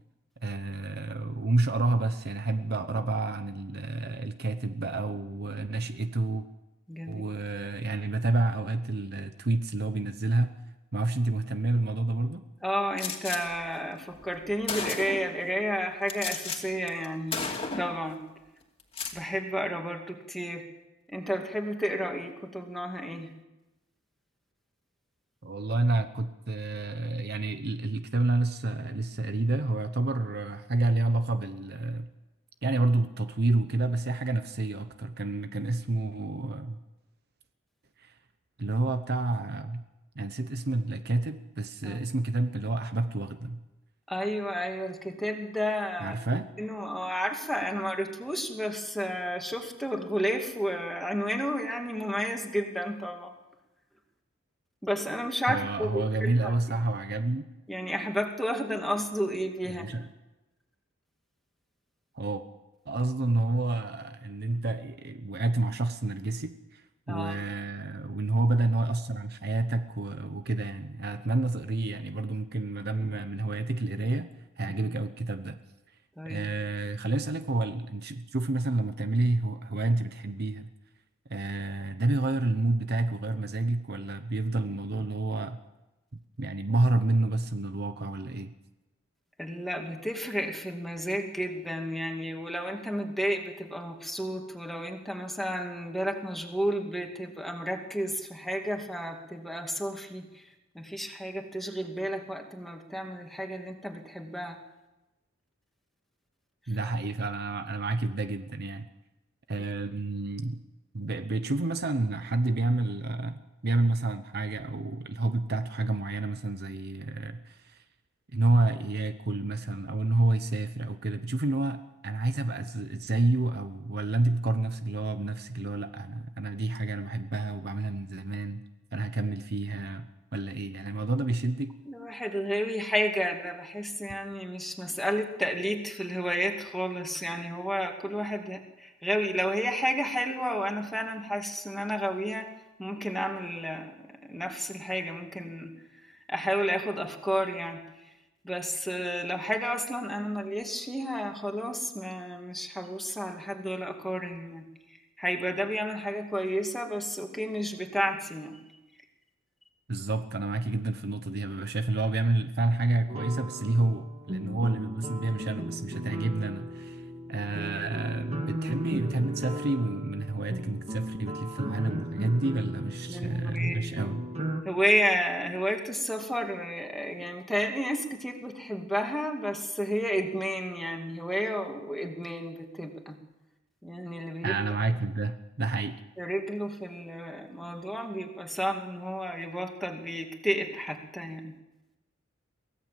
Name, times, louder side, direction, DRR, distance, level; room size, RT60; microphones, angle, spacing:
voice 1, 0.4-6.5 7.1-10.5 10.9-12.4 25.4-32.1 32.6-36.8 38.0-38.1 38.6-39.8 40.2-43.6 46.0-46.5 55.5-57.5 59.7-60.0 62.1-62.4 62.9-74.3 74.6-75.6 76.2-80.7 81.3-85.6 86.4-88.5 106.7-108.9 109.5-110.6 110.9-117.8 118.3-128.6 128.9-131.7 159.9-167.0 167.3-174.3 184.4-186.0, right 2 dB, 55° right, 10 dB, 0.9 m, -29 dB
voice 2, 6.9-7.2 12.6-17.4 17.8-18.2 19.1-20.6 21.1-23.3 41.8-42.0 44.1-53.3 54.8-57.0 57.7-60.0 67.1-67.4 74.8-75.0 76.2-76.4 89.4-100.4 100.7-104.6 106.8-106.9 131.8-142.5 142.8-144.0 144.2-147.8 148.4-154.6 155.2-158.6 173.1-174.2 174.6-183.2 183.8-184.6 184.9-185.0 186.2-191.5, equal, ahead, 3 dB, 2.4 m, -32 dB
Gunshot gunfire, 13.0-13.4 14.2-14.3 14.7-15.4 16.1-16.6 16.9-17.1 17.3-18.0 18.8-19.2, left 4 dB, 30° left, 2.6 m, -33 dB
sound 1, 163.1-174.6, equal, 30° right, 2.0 m, -36 dB
23.5 x 17.0 x 7.6 m, 1.0 s
head